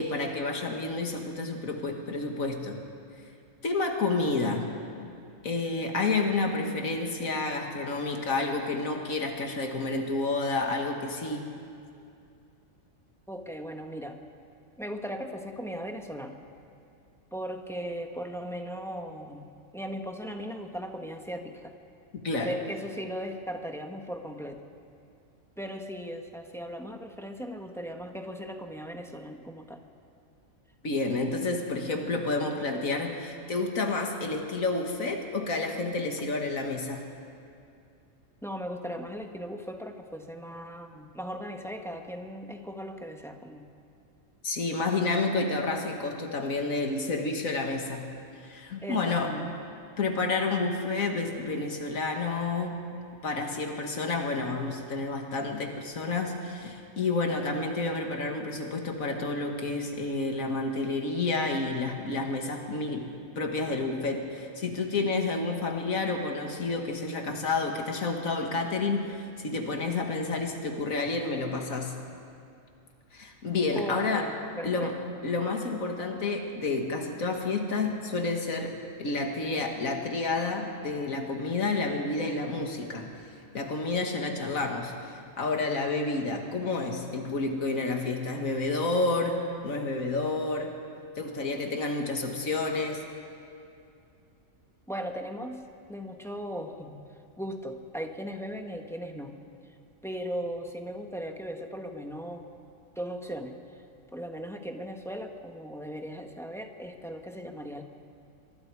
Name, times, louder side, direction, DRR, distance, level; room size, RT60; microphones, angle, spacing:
voice 1, 0.0-2.8 3.6-4.8 5.4-11.5 22.1-22.5 30.8-37.1 44.4-48.1 48.4-49.4 50.0-52.8 53.2-63.1 63.4-71.9 73.1-74.3 74.6-75.0 75.2-83.1 83.5-90.7 91.2-93.0, left 3 dB, 85° left, 3 dB, 2.2 m, -30 dB
voice 2, 13.3-14.2 14.8-16.4 17.3-19.5 19.7-21.7 22.3-24.6 25.6-29.8 38.4-43.7 48.8-49.5 73.7-74.9 94.9-97.0 97.4-99.4 100.0-102.4 102.9-103.8 104.1-107.8, equal, ahead, 3 dB, 1.3 m, -38 dB
24.5 x 24.0 x 4.8 m, 2.5 s
omnidirectional pair, 1.4 m